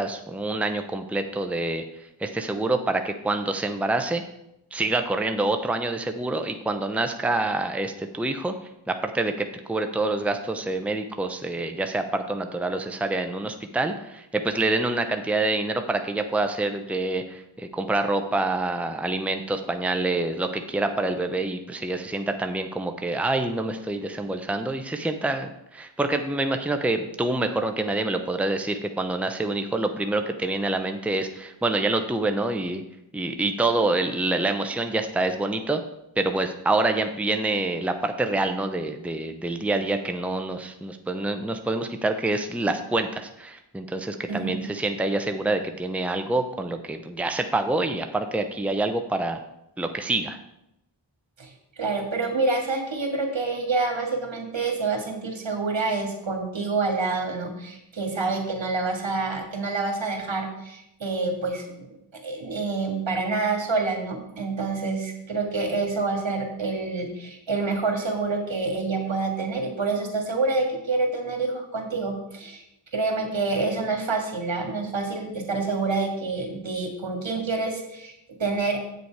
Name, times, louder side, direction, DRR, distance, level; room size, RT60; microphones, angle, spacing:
voice 1, 0.0-1.8 2.2-4.2 4.7-8.5 8.9-32.8 33.1-35.8 36.2-49.4 49.8-50.4, right 2 dB, 5° right, 6 dB, 0.7 m, -26 dB
voice 2, 44.3-44.6 51.4-61.9 62.2-72.6 72.9-78.1 78.4-78.8, right 3 dB, 70° right, 3 dB, 2.0 m, -27 dB
8.1 x 6.9 x 4.7 m, 0.83 s
cardioid pair, 45°, 47 cm